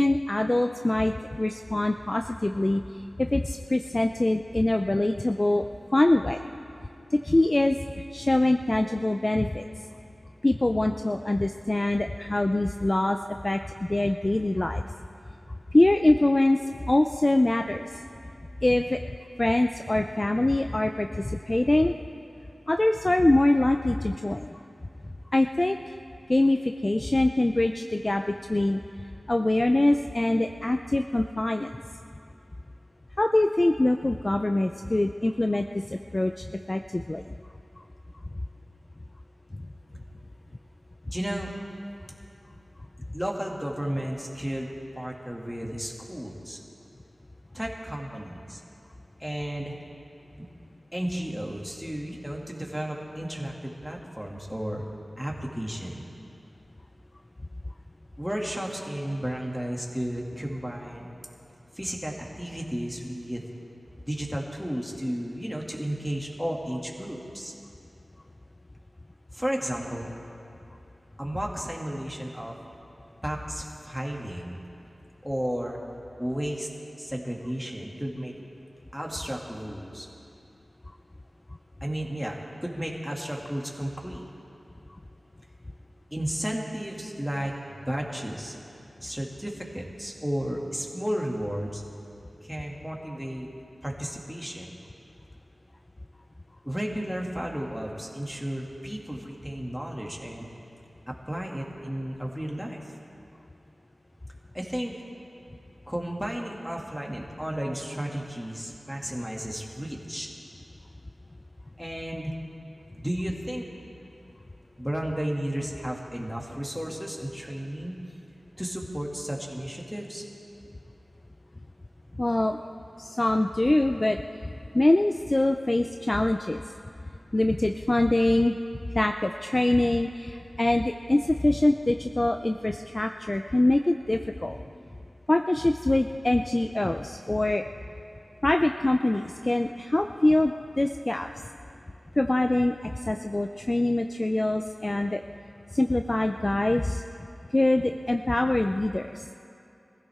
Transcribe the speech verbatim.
Adults might respond positively if it's presented in a relatable, fun way. The key is showing tangible benefits. People want to understand how these laws affect their daily lives. Peer influence also matters. If friends or family are participating, others are more likely to join. I think gamification can bridge the gap between awareness and active compliance. How do you think local governments could implement this approach effectively? You know, local governments could partner with schools, tech companies, and N G Os to, you know, to develop interactive platforms or application. Workshops in barangays could combine physical activities with digital tools to, you know, to engage all age groups. For example, a mock simulation of tax filing or waste segregation could make abstract rules. I mean, yeah, could make abstract rules concrete. Incentives like badges, certificates, or small rewards can motivate participation. Regular follow ups ensure people retain knowledge and apply it in a real life. I think combining offline and online strategies maximizes reach. And do you think barangay leaders have enough resources and training to support such initiatives? Well, some do, but many still face challenges: limited funding, lack of training, and insufficient digital infrastructure can make it difficult. Partnerships with N G Os or private companies can help fill these gaps, providing accessible training materials and simplified guides could empower leaders.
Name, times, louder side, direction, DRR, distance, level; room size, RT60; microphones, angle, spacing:
voice 1, 0.0-2.8 3.2-5.7 5.9-6.4 7.2-7.8 8.1-9.7 10.4-14.8 15.7-16.6 16.9-17.9 18.6-19.0 19.4-21.9 22.7-24.6 25.3-25.8 26.3-28.8 29.3-31.7 33.2-37.2 122.2-122.6 123.0-124.2 124.7-126.6 127.3-128.6 128.9-134.6 135.3-137.6 138.4-141.3 142.2-142.7 143.1-145.2 145.7-147.0 147.5-149.2, left 1 dB, 30° left, 6 dB, 0.5 m, -24 dB
voice 2, 41.1-41.5 43.1-44.7 44.9-46.6 47.5-48.6 49.2-49.8 50.4-50.5 50.9-54.8 55.2-56.0 58.2-61.1 61.7-63.4 64.0-67.5 69.3-70.1 71.2-72.6 73.2-74.6 75.2-75.8 76.2-76.7 77.0-78.3 78.9-80.1 81.8-84.2 86.1-88.6 89.0-91.8 92.4-93.5 93.8-94.7 96.6-100.5 101.1-102.8 104.5-104.9 105.9-110.3 111.8-112.3 113.0-113.6 114.8-117.9 118.6-120.2, equal, ahead, -2 dB, 2.5 m, -33 dB
25.0 x 15.5 x 3.7 m, 2.7 s
wide cardioid pair, 60°, 0 cm